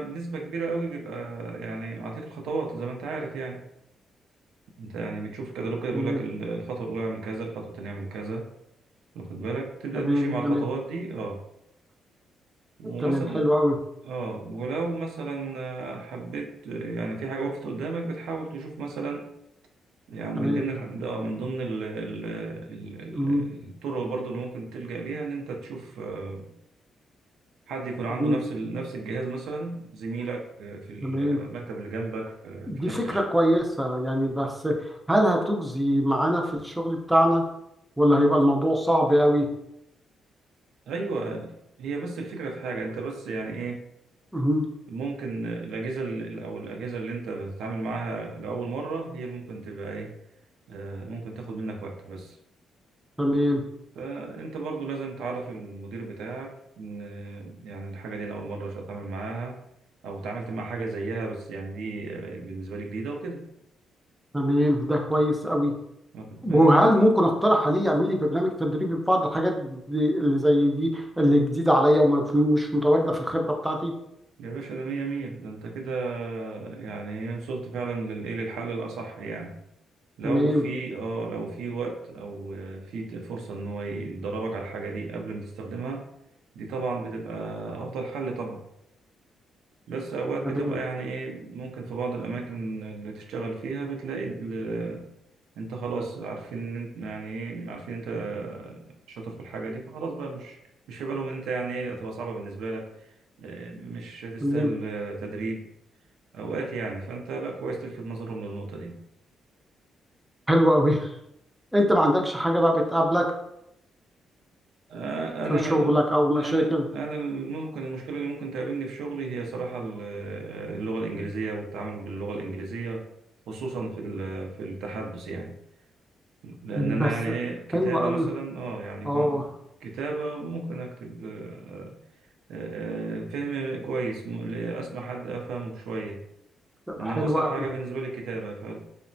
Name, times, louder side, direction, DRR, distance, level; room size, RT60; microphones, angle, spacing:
voice 1, 0.0-3.6 4.8-8.5 9.1-11.4 12.8-13.6 14.0-19.3 20.1-26.5 27.7-33.2 40.9-41.5 41.8-43.8 44.9-50.1 50.7-52.4 54.0-59.6 60.0-63.5 66.1-66.8 74.4-79.6 80.2-86.1 86.5-88.6 89.9-95.1 95.6-100.6 100.9-105.6 106.3-109.0 114.9-116.0 116.3-123.0 123.5-125.5 126.4-129.4 129.8-131.9 132.5-136.2 137.0-138.8, right 3 dB, 90° right, 2 dB, 0.4 m, -33 dB
voice 2, 9.9-10.7 13.0-13.8 20.4-20.6 23.1-23.4 28.2-28.4 31.0-31.4 32.7-37.4 38.0-39.5 44.3-44.7 53.2-53.6 64.3-65.7 66.4-73.9 80.2-80.6 90.4-90.8 104.4-104.7 110.5-111.1 111.7-113.3 115.5-116.8 126.8-127.4 127.7-128.3 129.0-129.5 136.9-137.5, equal, 5° right, 1 dB, 0.4 m, -22 dB
2.8 x 2.1 x 2.6 m, 0.81 s
cardioid pair, 125°, 0 cm